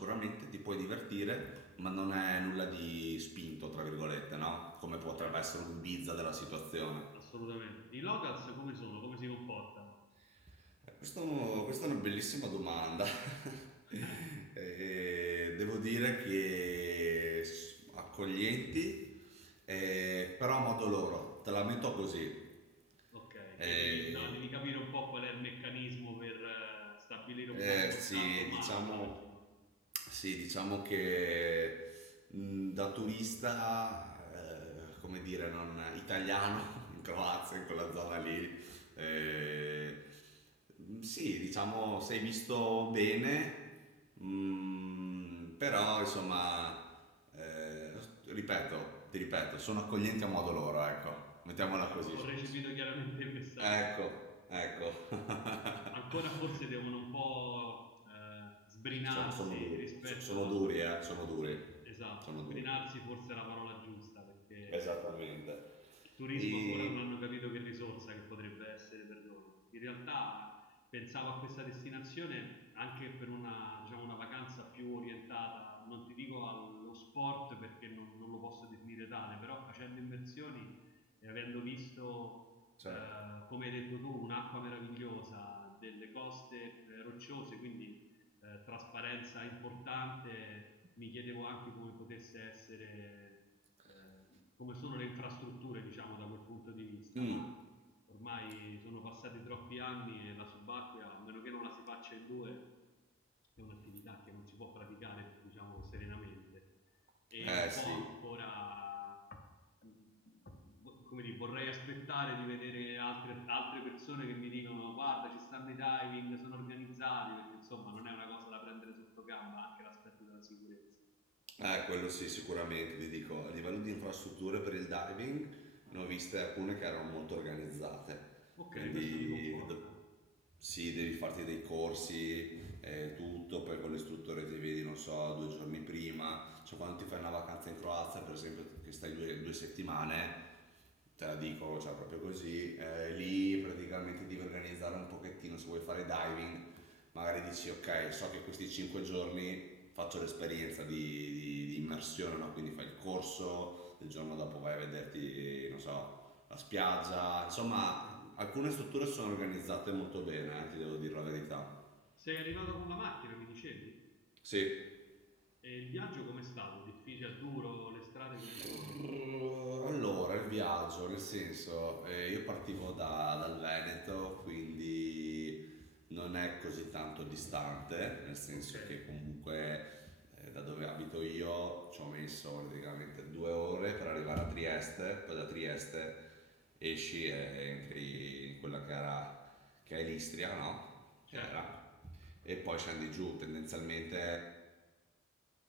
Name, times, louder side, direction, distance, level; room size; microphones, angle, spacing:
voice 1, 0.0-7.1 10.9-22.4 23.6-24.4 27.5-29.1 29.9-40.4 40.8-43.6 44.2-46.9 47.3-52.2 53.6-54.2 54.5-56.6 59.2-61.7 62.3-62.7 64.7-66.1 66.3-67.0 82.8-83.0 97.1-97.4 107.4-108.0 121.6-128.3 128.7-129.8 130.6-140.5 141.2-156.2 156.5-161.8 164.4-164.8 168.4-175.8 176.1-186.4 186.8-189.5 189.9-190.9 191.3-191.8 192.2-194.4, right 2 dB, 35° right, 0.7 m, -40 dB
voice 2, 7.1-10.0 14.0-14.3 23.1-29.4 51.6-53.8 54.5-54.9 55.9-60.7 61.4-61.6 61.8-65.0 66.2-70.5 70.9-80.7 81.2-82.4 82.8-88.0 88.4-90.6 91.0-93.4 93.9-97.5 98.1-102.6 103.6-106.6 107.3-109.4 109.8-120.8 128.6-129.9 144.7-144.8 157.8-158.2 162.2-164.0 165.6-169.1 178.5-179.0 191.3-191.7, left 2 dB, 50° left, 0.9 m, -45 dB
8.4 x 5.8 x 6.1 m
head